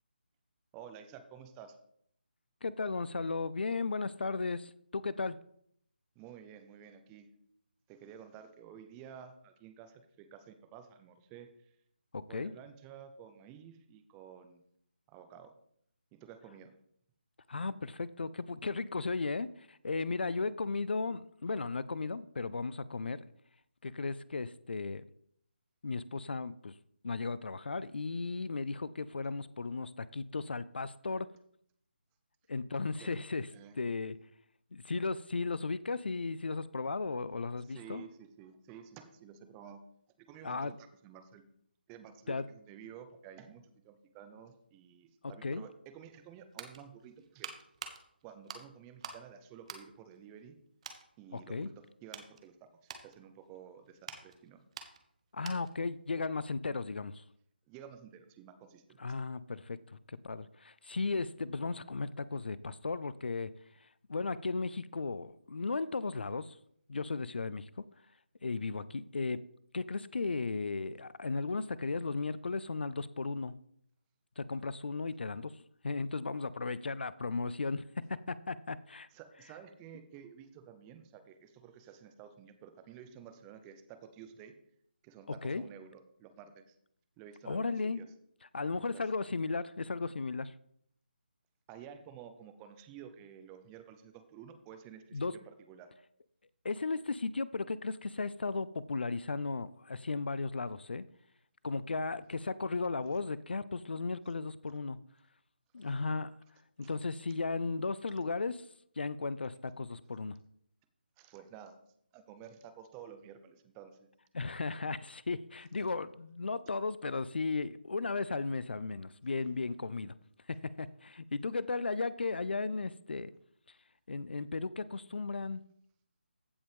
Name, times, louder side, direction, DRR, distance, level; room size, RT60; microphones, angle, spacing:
voice 1, 0.7-1.8 6.1-7.3 7.9-11.7 12.3-14.6 15.1-15.5 16.1-16.7 33.0-33.2 33.5-33.9 37.6-39.8 40.2-41.4 41.9-47.5 48.2-50.6 51.2-54.6 57.7-59.1 79.1-84.6 85.0-86.8 87.2-88.1 88.9-89.0 91.7-95.9 105.8-105.9 106.8-106.9 111.2-111.8 112.1-114.1, right 8 dB, 15° right, 9 dB, 0.8 m, -52 dB
voice 2, 2.6-5.4 12.1-12.5 17.5-23.2 23.8-25.0 25.8-26.7 27.0-31.3 32.5-33.5 33.8-34.2 34.7-38.0 40.4-40.7 42.3-42.5 45.4-45.6 51.3-51.7 55.3-57.2 59.0-59.8 60.1-63.5 64.1-66.6 66.9-67.8 68.4-69.4 69.7-73.5 74.4-75.5 75.8-79.1 85.4-85.6 87.4-88.0 88.5-90.5 95.1-95.3 96.6-101.0 101.6-105.0 105.7-106.3 106.8-108.6 109.0-110.3 114.3-120.1 120.5-123.3 124.1-125.6, left 4 dB, 65° left, 18 dB, 0.5 m, -35 dB
sound 1, 46.1-49.3 49.6-50.5 50.8-51.1 51.6-55.9 56.2-56.3, right 6 dB, 35° right, 1.2 m, -48 dB
15.0 x 5.2 x 3.5 m, 0.68 s
figure-of-eight pair, 155°, 6 cm